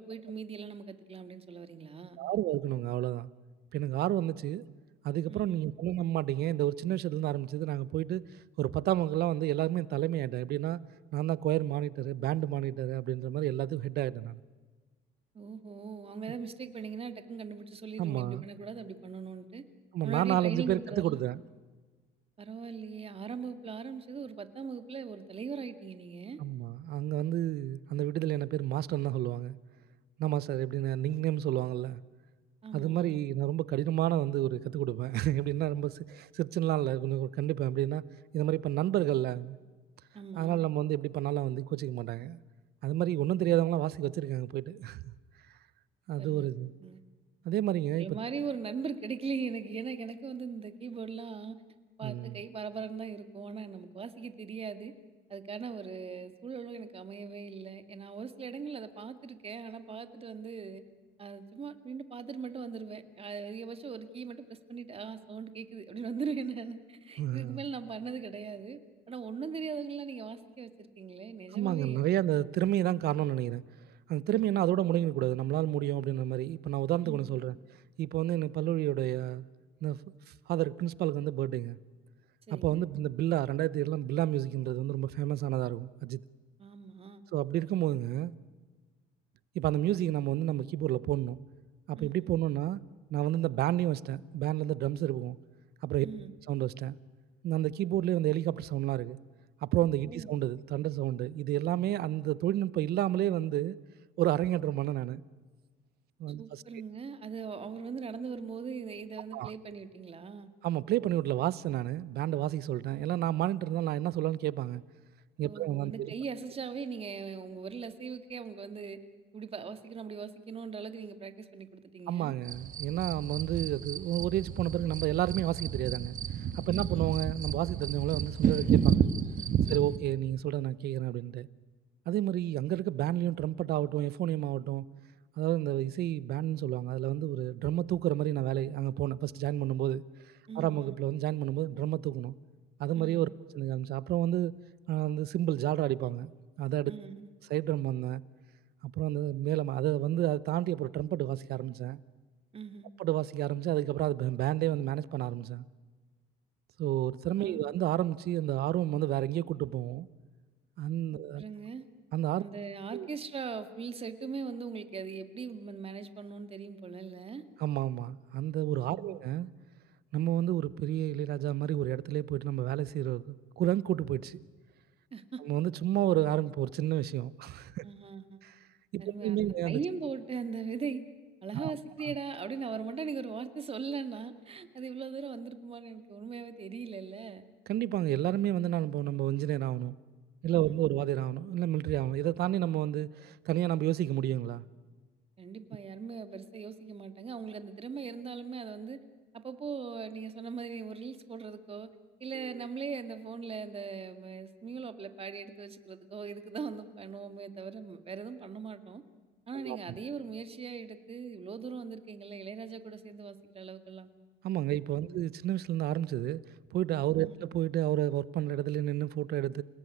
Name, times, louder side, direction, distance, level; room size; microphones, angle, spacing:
voice 1, 0.0-2.2 5.3-5.6 15.3-19.6 20.0-21.2 22.4-26.4 32.6-33.2 40.1-40.6 43.2-43.3 46.2-46.5 46.8-47.0 48.0-51.6 52.0-54.9 55.3-60.8 61.2-68.8 69.1-72.0 72.3-72.5 74.3-74.7 77.0-77.3 82.5-82.8 86.6-87.2 92.0-92.3 96.0-96.3 100.1-100.3 106.4-110.5 115.4-119.0 119.3-122.4 126.7-127.1 129.6-130.0 140.5-141.0 143.0-143.3 146.9-147.3 152.5-152.9 157.4-157.6 161.1-161.9 162.4-167.4 168.9-169.2 175.1-175.4 177.8-178.4 179.0-181.0 181.4-187.4 190.5-191.0 195.4-199.0 199.3-201.9 202.2-209.0 209.5-214.1 215.0-215.2 217.2-217.4, right 6 dB, 35° right, 2.1 m, -40 dB
voice 2, 2.2-3.3 3.7-4.6 5.0-8.2 8.6-10.8 11.1-14.4 18.0-18.4 19.9-21.4 26.4-29.6 30.2-32.0 32.7-38.0 38.3-39.6 40.3-42.4 42.8-45.1 46.1-46.7 47.4-48.2 52.0-52.4 67.2-67.6 71.5-73.6 74.1-77.6 78.0-79.5 79.8-80.0 80.5-81.8 82.5-86.2 87.3-88.3 89.5-91.4 91.9-92.8 93.1-95.4 95.8-96.1 96.5-97.0 97.4-99.2 99.6-103.8 104.2-105.2 106.2-106.6 109.3-109.5 110.6-114.8 115.4-116.1 122.1-126.2 126.5-129.1 129.7-131.5 132.1-134.8 135.4-140.0 140.6-142.3 142.8-143.3 143.5-144.5 144.9-146.3 146.6-146.9 147.5-148.2 148.8-152.0 153.0-155.6 156.8-160.1 160.8-161.4 162.1-162.4 162.9-163.1 167.6-169.5 170.1-174.4 175.4-177.8 178.4-178.5 178.9-179.8 181.5-181.7 187.7-190.0 190.4-194.6 202.3-202.6 209.5-210.0 214.4-216.4 216.7-219.6, right 13 dB, 70° right, 0.8 m, -30 dB
sound 1, 122.5-130.0, right 8 dB, 50° right, 1.5 m, -31 dB
28.5 x 18.5 x 9.7 m
cardioid pair, 110°, 17 cm